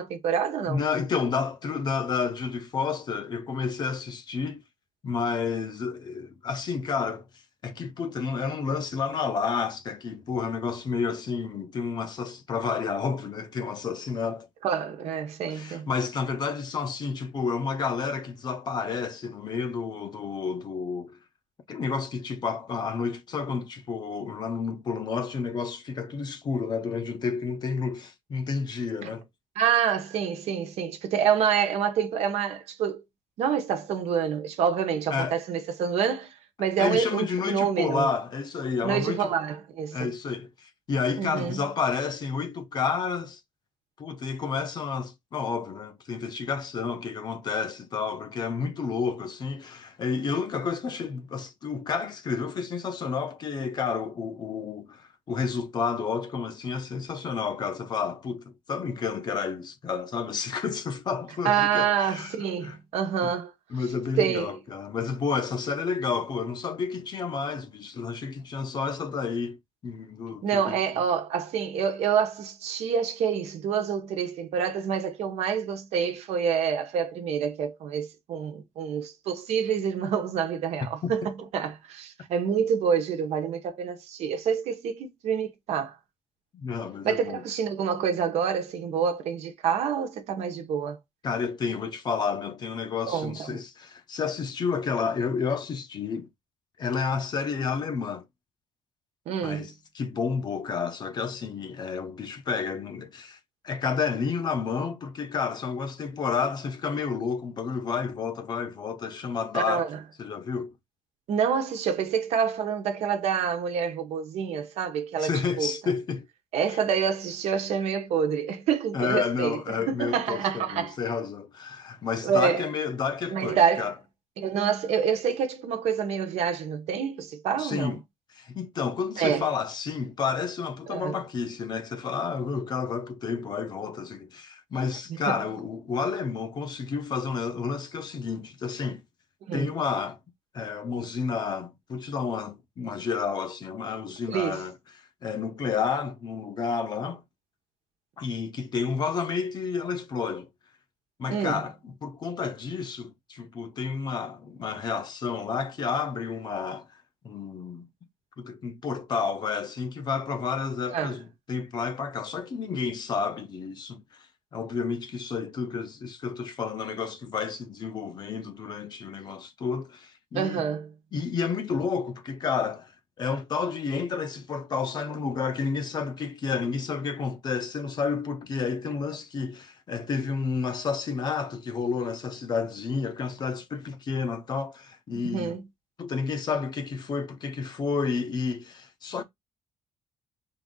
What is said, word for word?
temporada, não? Não, então, da, da, da Judy Foster, eu comecei a assistir, mas, assim, cara, é que, puta, era um lance lá no Alasca, que, porra, é um negócio meio assim, tem um assassinato, pra variar, óbvio, né, tem um assassinato. Claro, é, sempre. Mas, na verdade, são assim, tipo, é uma galera que desaparece no meio do... do, do... Aquele negócio que, tipo, à noite, sabe quando, tipo, lá no Polo Norte o negócio fica tudo escuro, né, durante o tempo que não tem, não tem dia, né? Ah, sim, sim, sim. Tipo, é uma, é uma, tempo, é uma, tipo, não é uma estação do ano. Tipo, obviamente, acontece é. uma estação do ano, mas é, é um Eles chamam de noite polar, é isso aí. É noite, noite polar, isso. É isso aí. E aí, cara, uhum. desaparecem oito caras, puta, e começam as... Não, óbvio, né? Tem investigação, o que que acontece e tal, porque é muito louco, assim. E a única coisa que eu achei... O cara que escreveu foi sensacional, porque, cara, o... o o resultado, o outcome, assim, é sensacional, cara. Você fala, puta, tá brincando que era isso, cara, sabe? Assim, quando você fala... Ah, sim, aham. Uhum. Mas é bem Sim. legal, cara. Mas, pô, essa série é legal, pô, eu não sabia que tinha mais, bicho. Eu achei que tinha só essa daí. Do... Não, é, ó, assim, eu, eu assisti, acho que é isso, duas ou três temporadas, mas a que eu mais gostei foi, é, foi a primeira, que é com, esse, com, com os possíveis irmãos na vida real. É muito boa, juro, vale muito a pena assistir. Eu só esqueci que streaming que tá. Não, Vai é ter assistindo alguma coisa agora, assim, boa para indicar, ou você tá mais de boa? Cara, eu tenho, vou te falar, meu, tem um negócio, Conta. não sei se você assistiu aquela, eu, eu assisti, ela é uma série alemã, hum. mas que bombou, cara, só que assim, é, o bicho pega, não, é caderninho na mão, porque, cara, são algumas temporadas, você fica meio louco, o bagulho vai e volta, vai e volta, chama Dark, ah. você já viu? Não assisti, eu pensei que você estava falando daquela da mulher robozinha, sabe? Que ela, sim, tipo... Sim. Essa daí eu assisti, eu achei meio podre. Com todo é, não, é meio tosco, sem razão. Mas Dark é, é meio... Dark é punk, Dark, cara. Eu, não, eu, eu sei que é tipo uma coisa meio viagem no tempo, se fala Sim. ou não? Então, quando você é. fala assim, parece uma puta babaquice, né? Que você fala, ah, o cara vai pro tempo, vai e volta, assim. Mas, cara, o, o alemão conseguiu fazer um lance que é o seguinte, assim, hum. tem uma... É uma usina, vou te dar uma, uma geral, assim, uma usina é, nuclear num lugar lá, e que tem um vazamento e ela explode. Mas, hum. cara, por conta disso, tipo, tem uma, uma reação lá que abre uma, um, um portal, vai assim, que vai para várias épocas do tempo lá e para cá. Só que ninguém sabe disso. É, obviamente que isso aí, tudo isso que eu estou te falando, é um negócio que vai se desenvolvendo durante o negócio todo. E, uhum. e, e é muito louco, porque, cara, é um tal de entra nesse portal, sai num lugar que ninguém sabe o que, que é, ninguém sabe o que acontece, você não sabe o porquê. Aí tem um lance que é, teve um assassinato que rolou nessa cidadezinha, porque é uma cidade super pequena e tal, e uhum. puta, ninguém sabe o que, que foi, por que, que foi, e só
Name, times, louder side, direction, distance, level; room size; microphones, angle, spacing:
voice 1, 0.0-0.8 14.6-15.9 29.0-29.1 29.6-33.0 33.4-36.3 36.6-38.1 38.8-40.1 41.2-41.6 61.4-63.5 64.2-64.5 70.4-85.9 87.0-91.0 93.1-93.6 99.3-99.7 109.5-110.0 111.3-115.7 116.5-120.9 122.2-122.7 123.3-123.9 124.4-128.0 129.2-129.5 130.9-131.2 135.1-135.4 139.5-139.7 144.3-144.6 151.3-151.6 160.9-161.1 170.3-170.9 185.3-185.6, right 7 dB, 80° right, 1.0 m, -27 dB
voice 2, 0.7-4.6 5.0-7.3 7.6-14.5 15.5-21.2 21.7-29.3 35.1-35.4 36.8-39.3 39.9-43.4 44.0-62.4 62.6-62.8 63.2-63.3 63.7-70.8 81.0-81.1 86.5-87.4 91.2-96.3 96.8-98.2 99.4-103.4 103.6-109.9 110.2-110.8 115.2-116.3 118.9-123.9 127.6-128.0 128.3-139.0 139.5-140.2 140.5-144.7 145.2-147.2 148.2-150.5 151.2-156.9 157.2-157.9 158.4-164.3 164.5-170.6 171.1-172.9 173.2-185.6 186.0-189.2, left 5 dB, 40° left, 0.7 m, -30 dB
3.8 x 2.7 x 3.7 m
cardioid pair, 145°, 11 cm